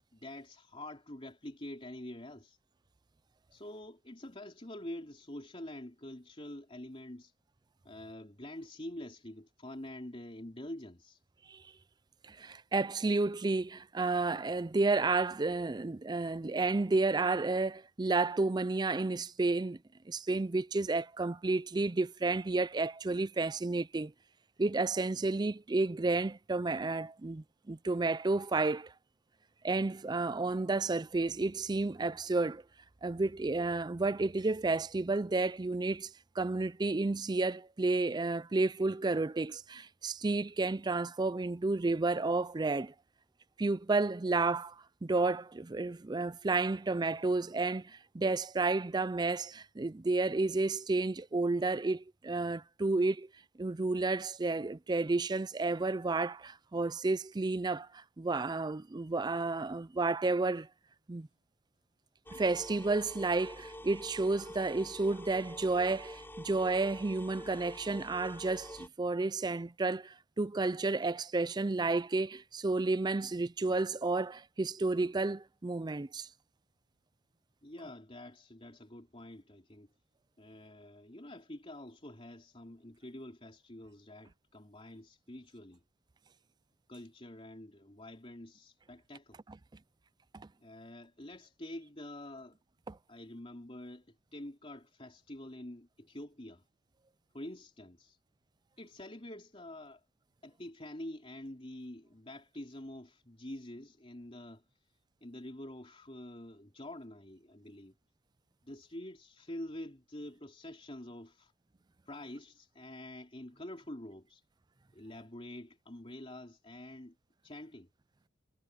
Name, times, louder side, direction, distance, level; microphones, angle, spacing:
voice 1, 0.1-2.6 3.5-7.3 7.8-11.2 77.6-79.9 80.4-85.8 86.9-89.4 90.6-92.6 93.1-96.6 97.3-98.2 98.8-100.0 100.4-104.6 105.2-107.9 108.6-111.5 112.1-114.4 114.9-117.1 117.4-117.9, left 1 dB, 30° left, 3.7 m, -46 dB
voice 2, 12.2-19.8 20.1-24.1 24.6-28.9 29.6-32.6 33.0-36.1 36.4-42.9 43.6-53.3 53.6-60.7 61.1-61.3 62.3-76.3 90.3-90.5 92.9-93.0, right 3 dB, 20° right, 0.4 m, -31 dB
sound 1, 62.3-68.9, left 1 dB, 10° left, 6.1 m, -47 dB
head